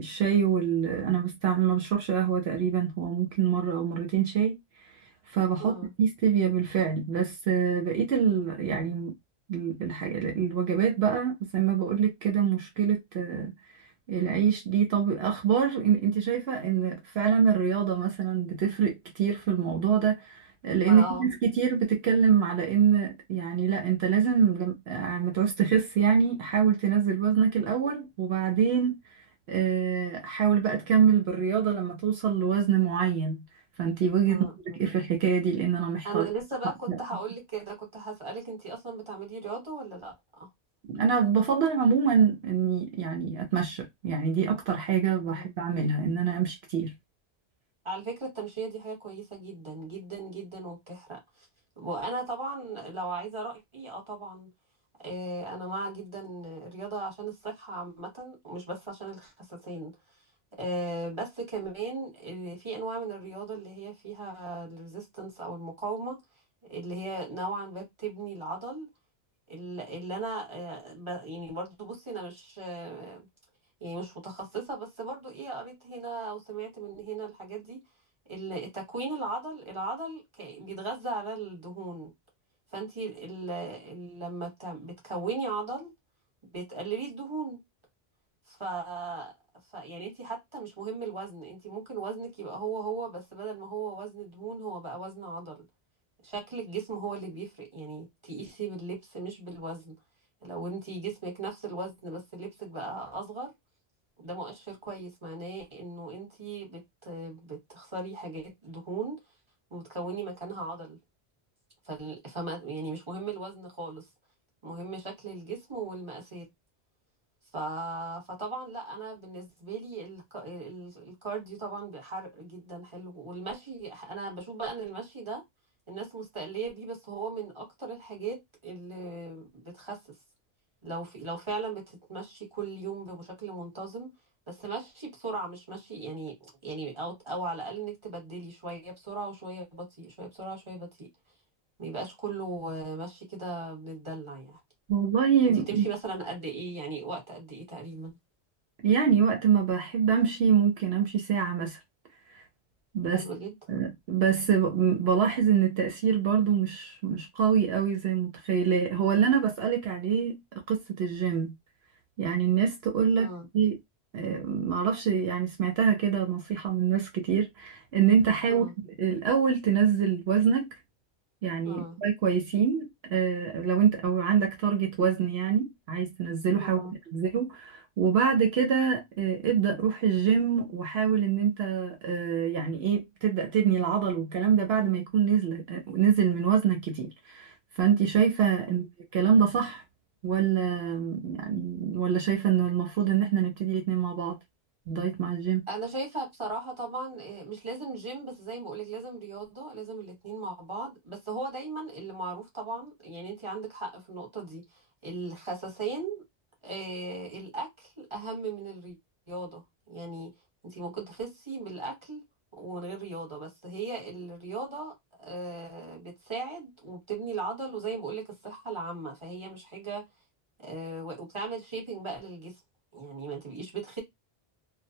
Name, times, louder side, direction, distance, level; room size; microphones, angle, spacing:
voice 1, 0.0-4.6 5.3-9.1 9.5-13.5 14.1-29.0 29.5-33.4 33.8-34.5 34.8-36.3 36.9-37.0 40.9-46.9 144.9-145.8 148.8-151.8 152.9-153.2 153.7-160.4 160.7-161.5 162.2-163.3 163.5-163.8 164.1-168.6 169.0-170.7 171.4-187.5 187.8-188.9 189.1-189.8 190.2-194.4 194.9-195.7, right 7 dB, 70° right, 0.9 m, -25 dB
voice 2, 5.6-5.9 20.8-21.3 34.3-34.8 36.0-40.1 40.4-40.5 45.3-45.5 47.8-51.2 51.8-54.5 55.0-59.9 60.6-66.2 66.7-68.9 69.5-73.2 73.8-77.8 78.3-82.1 82.7-85.9 86.5-87.6 88.5-89.3 89.7-95.6 96.2-99.9 100.4-103.5 104.2-109.2 109.7-111.0 111.8-114.0 114.6-116.5 117.5-125.4 125.9-130.0 130.8-134.1 134.5-141.1 141.8-144.6 145.7-148.2 153.1-153.5 163.2-163.5 168.5-168.7 171.6-172.0 176.6-176.9 188.6-188.8 195.7-204.6 205.0-206.2 206.6-209.0 209.3-210.3 210.6-212.2 212.6-214.9 215.2-220.0 220.6-222.5 222.9-224.0, right 3 dB, 25° right, 1.0 m, -37 dB
2.2 x 2.1 x 2.6 m
omnidirectional pair, 1.1 m